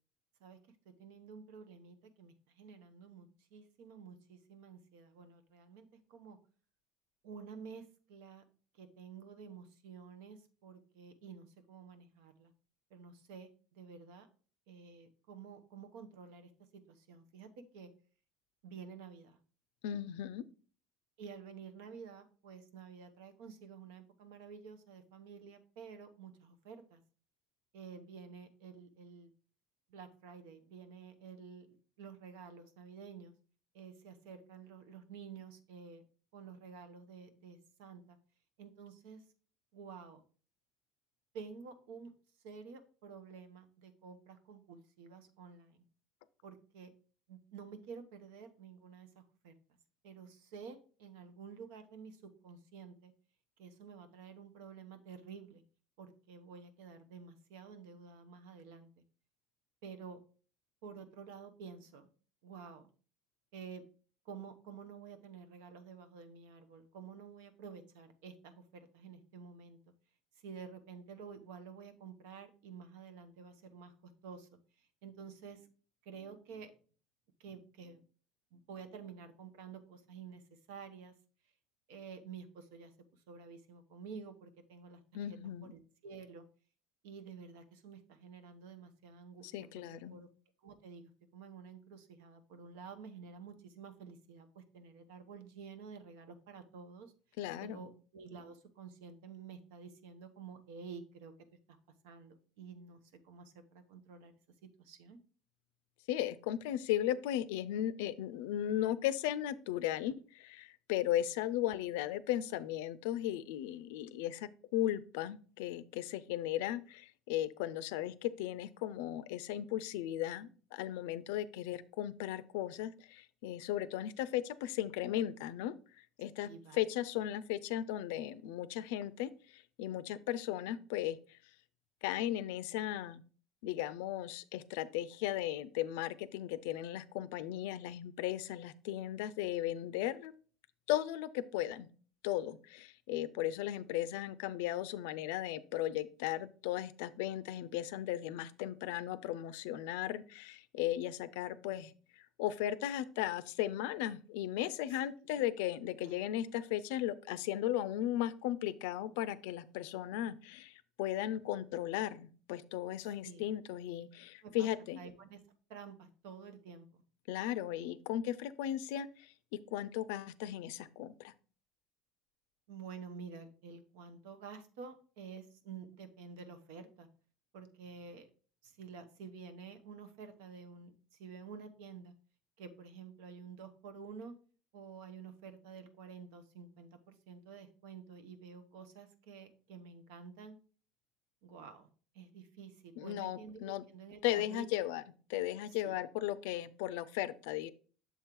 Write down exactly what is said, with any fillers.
Sabes que estoy teniendo un problemita que me está generando muchísima, muchísima ansiedad. Bueno, realmente es como una mezcla que tengo de emociones porque, y no sé cómo manejarla, pero no sé de verdad eh, cómo, cómo controlar esta situación. Fíjate que viene Navidad. Ujú, Y al venir Navidad, pues Navidad trae consigo una época maravillosa de familia, pero muchas ofertas. Eh, viene el, el Black Friday, viene el, los regalos navideños, eh, se acercan lo- los niños eh, con los regalos de, de Santa. Entonces, wow, tengo un serio problema de compras compulsivas online, porque no me quiero perder ninguna de esas ofertas, pero sé en algún lugar de mi subconsciente que eso me va a traer un problema terrible, porque voy a quedar demasiado endeudada más adelante. Pero por otro lado pienso, wow, ¿cómo, cómo no voy a tener regalos debajo de mi árbol? ¿Cómo no voy a aprovechar estas ofertas en este momento? Si de repente lo, igual lo voy a comprar y más adelante va a ser más costoso. Entonces, creo que, que, que voy a terminar comprando cosas innecesarias. Eh, mi esposo ya se puso bravísimo conmigo porque tengo las tarjetas por ujú. el cielo y de verdad que eso me está generando demasiada Sí, angustia porque claro. por, es como te digo, estoy como en una encrucijada. Por un lado me genera muchísima felicidad pues tener el árbol lleno de regalos para todos, Claro. pero mi lado subconsciente me está diciendo como, hey, creo que te estás pasando y no sé cómo hacer para controlar esa situación. Sí, es comprensible, pues, y es, n- eh, no que sea natural, pero esa dualidad de pensamientos y, y- y esa culpa que, que se genera eh, cuando sabes que tienes como esa impulsividad al momento de querer comprar cosas, eh, sobre todo en esta fecha, pues se incrementa, ¿no? Estas Sí, vale. fechas son las fechas donde mucha gente y muchas personas, pues, caen en esa, digamos, estrategia de, de marketing que tienen las compañías, las empresas, las tiendas de vender todo lo que puedan, todo. Eh, por eso las empresas han cambiado su manera de proyectar todas estas ventas, empiezan desde más temprano a promocionar eh, y a sacar pues ofertas hasta semanas y meses antes de que, de que lleguen estas fechas, lo- haciéndolo aún más complicado para que las personas puedan controlar, pues, todos esos Sí, instintos. Y me pasa, fíjate, caigo en esas trampas todo el tiempo. claro, ¿y con qué frecuencia y cuánto gastas en esas compras? Bueno, mira, el el cuánto gasto es, mm, depende de la oferta, porque si la si viene una oferta de un si veo en una tienda que, por ejemplo, hay un dos por uno o hay una oferta del cuarenta o cincuenta por ciento de descuento y veo cosas que que me encantan, guau, es difícil. Voy No, metiendo y no metiendo en el te dejas carrito. llevar, te dejas llevar Sí. por lo que por la oferta, di.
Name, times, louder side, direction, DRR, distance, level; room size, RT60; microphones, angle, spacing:
voice 1, 1.0-6.4 7.2-8.4 8.7-12.5 12.9-14.3 14.7-17.9 18.6-19.4 21.2-27.0 27.7-29.3 29.9-31.7 32.0-33.3 33.7-36.0 36.3-38.2 38.6-39.2 39.7-40.2 41.3-42.1 42.4-45.8 46.4-46.9 47.3-49.5 50.0-53.1 53.6-55.6 56.0-58.9 59.8-60.2 60.8-62.1 62.4-62.9 63.5-63.8 64.3-69.8 70.4-74.5 74.8-75.7 76.0-76.7 77.4-78.0 78.5-81.1 81.9-82.9 83.3-85.4 85.6-86.4 87.0-90.3 90.6-97.1 97.6-101.3 102.0-104.3 104.8-105.2 126.4-126.8 154.9-155.0 155.4-155.5 156.0-156.1 163.0-163.4 164.4-164.7 165.0-165.4 165.7-167.0 172.7-177.1 177.5-178.3 178.6-180.9 181.2-182.1 182.6-184.3 184.7-190.6 191.4-191.9 192.1-194.7 195.7-195.9, right 6 dB, 85° right, 9 dB, 0.8 m, -51 dB
voice 2, 19.8-20.4 85.1-85.7 89.5-90.2 97.4-97.9 106.1-125.7 126.2-131.2 132.0-133.2 133.6-140.3 140.9-141.9 142.2-151.9 152.4-165.0 167.3-169.3 169.7-171.3 193.0-193.8 194.2-195.0 195.3-197.7, left 12 dB, 85° left, 16 dB, 0.4 m, -36 dB
7.0 x 3.7 x 4.4 m, 0.40 s
supercardioid pair, 100°, 0 cm